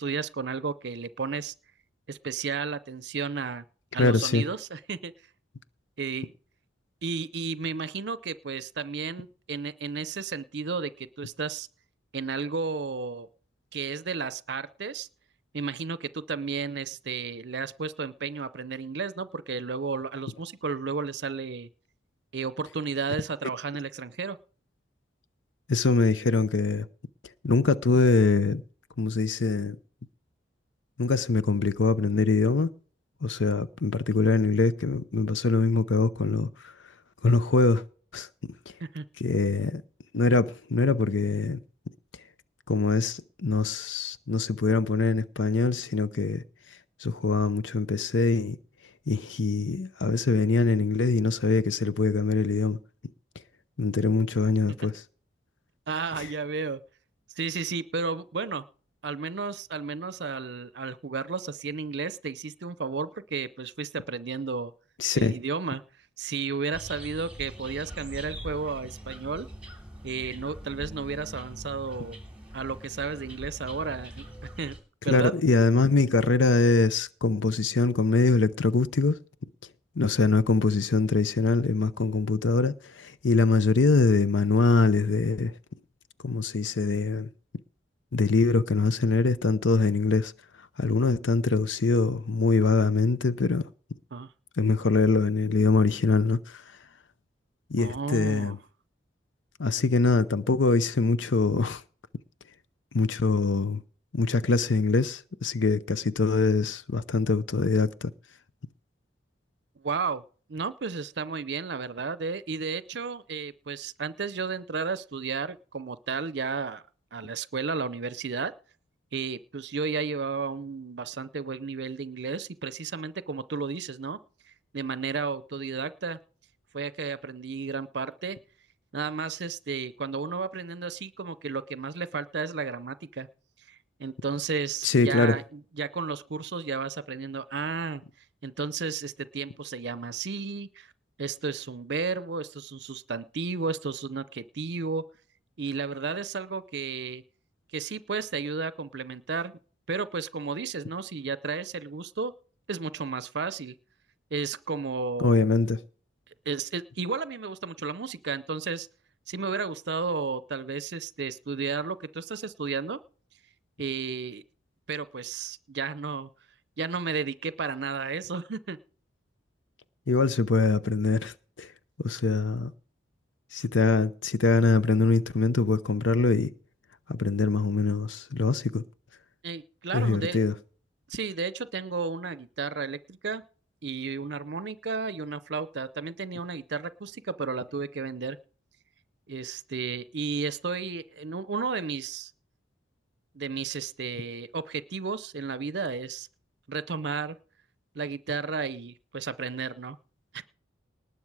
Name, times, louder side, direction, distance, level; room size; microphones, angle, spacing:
voice 1, 0.0-1.5 2.1-3.6 3.9-5.1 6.0-6.3 7.0-11.7 12.1-13.3 13.7-15.1 15.5-21.7 22.3-24.4 38.9-39.0 55.9-56.8 57.4-58.6 59.0-64.7 65.1-65.8 66.2-69.5 70.0-72.2 72.5-74.2 74.6-74.8 75.0-75.3 94.1-94.3 97.8-98.5 109.8-110.2 110.5-116.8 117.1-118.5 119.1-124.2 124.7-126.2 126.7-128.4 128.9-133.3 133.7-138.0 138.4-140.9 141.2-145.0 145.6-147.2 147.7-149.5 149.9-152.3 152.7-153.7 154.3-155.4 156.5-158.9 159.3-163.0 163.8-164.4 164.9-166.3 166.8-168.8 179.4-180.4 181.1-183.4 183.8-188.4 189.3-192.3 193.4-196.3 196.7-197.4 197.9-200.0 200.3-200.4, right 5 dB, 65° right, 0.6 m, -33 dB
voice 2, 4.0-4.4 25.7-26.9 27.4-28.6 29.0-29.8 31.0-32.7 33.2-36.5 37.2-37.8 38.1-38.3 39.2-39.8 40.1-41.6 42.7-46.4 47.0-48.6 49.1-52.8 53.8-55.0 65.0-65.3 75.1-79.2 80.0-85.5 86.2-87.3 88.1-90.3 90.8-93.7 94.6-96.6 97.7-98.6 99.6-101.8 102.9-103.8 104.1-108.1 134.8-135.4 155.2-155.8 170.1-171.7 172.0-172.7 173.5-176.5 177.1-178.8 179.9-180.5, left 3 dB, 85° left, 0.7 m, -23 dB
sound 1, 66.7-74.8, equal, 5° right, 2.8 m, -43 dB
19.5 x 6.8 x 4.8 m
head